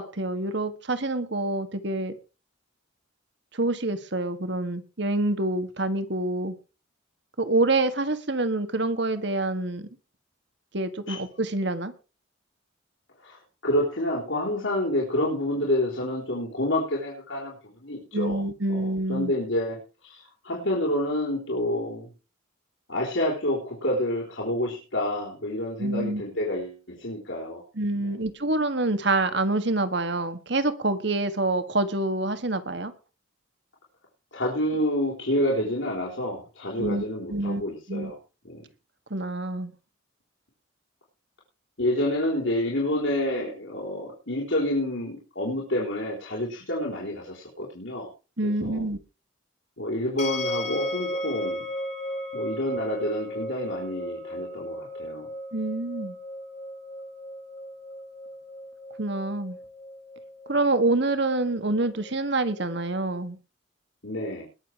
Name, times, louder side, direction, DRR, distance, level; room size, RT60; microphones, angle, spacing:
voice 1, 0.0-2.2 3.5-6.6 7.4-9.9 10.7-11.9 18.1-19.3 25.8-26.2 27.8-32.9 36.8-37.0 37.3-37.6 37.9-38.1 39.1-39.7 48.4-49.0 55.5-56.2 59.0-59.6 60.5-63.4, right 2 dB, 55° right, 10 dB, 1.7 m, -26 dB
voice 2, 13.2-17.6 17.8-18.4 18.7-22.1 22.9-27.6 34.3-38.2 38.4-38.6 41.8-48.1 48.4-48.9 49.8-51.7 52.3-55.3 64.0-64.4, left 1 dB, 70° left, -3 dB, 4.3 m, -28 dB
sound 1, 50.2-63.2, left 1 dB, 35° left, 2.1 m, -36 dB
21.0 x 7.1 x 4.7 m, 0.32 s
head